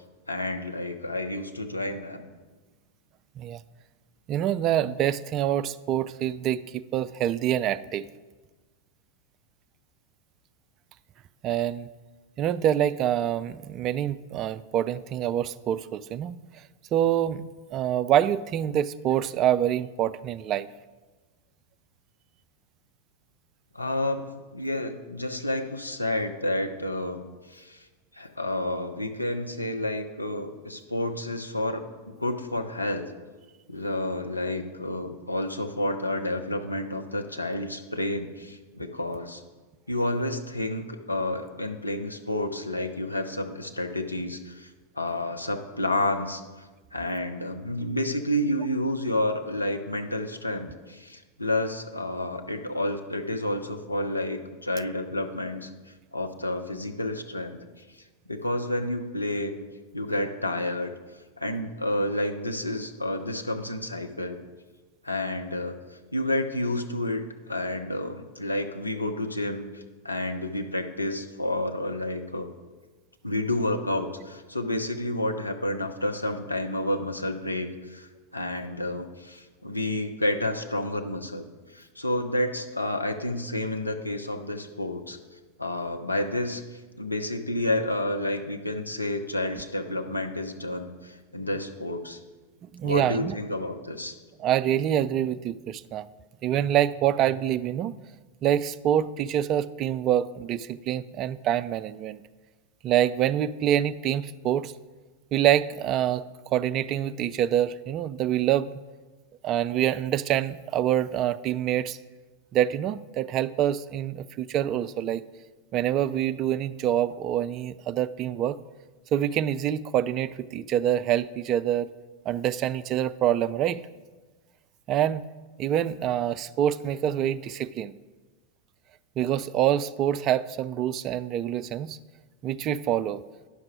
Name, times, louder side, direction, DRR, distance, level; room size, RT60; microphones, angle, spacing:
voice 1, 0.3-2.3 23.7-24.3 24.5-27.8 28.2-33.1 33.7-39.4 39.9-46.4 46.9-55.7 56.1-57.8 58.3-59.6 59.9-60.9 61.4-64.4 65.0-65.8 66.1-67.2 67.5-72.5 73.2-81.5 81.7-85.2 85.6-86.6 87.0-92.2 92.8-94.1, left 1 dB, 85° left, 5 dB, 0.7 m, -30 dB
voice 2, 4.3-8.0 11.4-11.9 12.4-16.4 16.9-20.7 92.6-93.3 94.4-96.1 96.4-97.9 98.4-102.2 102.8-104.7 105.3-108.7 109.4-112.0 112.5-115.2 115.7-118.6 119.1-121.9 122.3-123.8 124.9-125.3 125.6-127.9 129.2-132.0 132.4-133.2, right 11 dB, 35° right, 14 dB, 0.3 m, -26 dB
9.7 x 6.0 x 5.0 m, 1.3 s
figure-of-eight pair, 90°, 0 cm